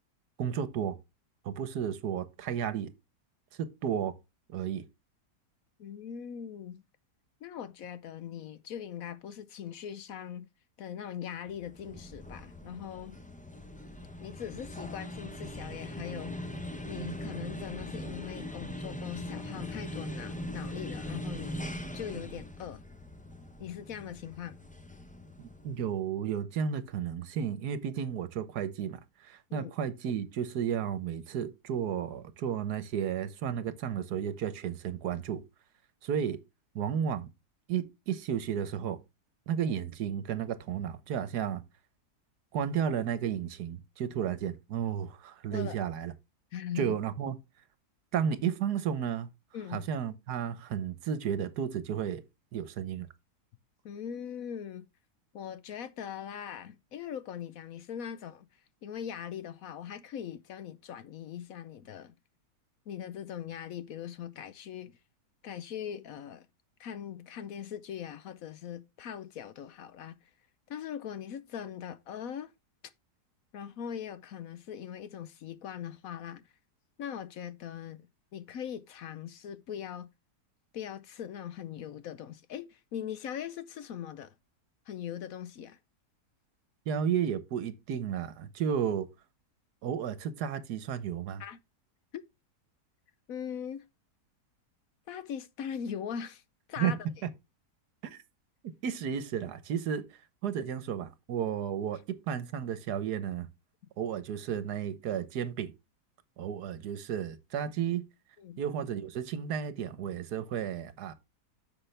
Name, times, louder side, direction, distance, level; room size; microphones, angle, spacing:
voice 1, 0.4-1.0 1.4-2.9 3.6-4.1 4.5-4.9 25.4-35.4 36.0-36.4 36.7-37.3 37.7-39.0 39.5-41.6 42.5-46.1 46.8-47.4 48.1-49.3 49.7-52.2 52.5-53.1 86.9-89.1 89.8-91.4 96.8-96.9 98.0-98.2 98.8-100.0 100.4-103.5 104.0-105.7 106.4-108.0 108.6-111.1, right 8 dB, 75° right, 1.5 m, -33 dB
voice 2, 5.8-6.8 7.4-10.5 10.8-13.2 14.2-16.5 16.9-21.6 21.9-22.8 23.6-24.6 29.5-29.7 45.5-45.8 46.5-47.0 49.5-49.8 53.8-54.9 55.3-58.5 58.8-62.1 62.9-65.0 65.4-66.5 66.8-70.3 70.7-72.5 73.5-76.5 77.0-80.1 80.7-84.3 84.9-85.8 91.4-91.6 92.1-92.2 93.3-93.8 95.1-96.4 96.7-97.0 108.4-108.6, left 9 dB, 65° left, 1.0 m, -41 dB
sound 1, 11.5-26.0, left 1 dB, 10° left, 0.5 m, -41 dB
10.0 x 6.8 x 3.3 m
omnidirectional pair, 1.8 m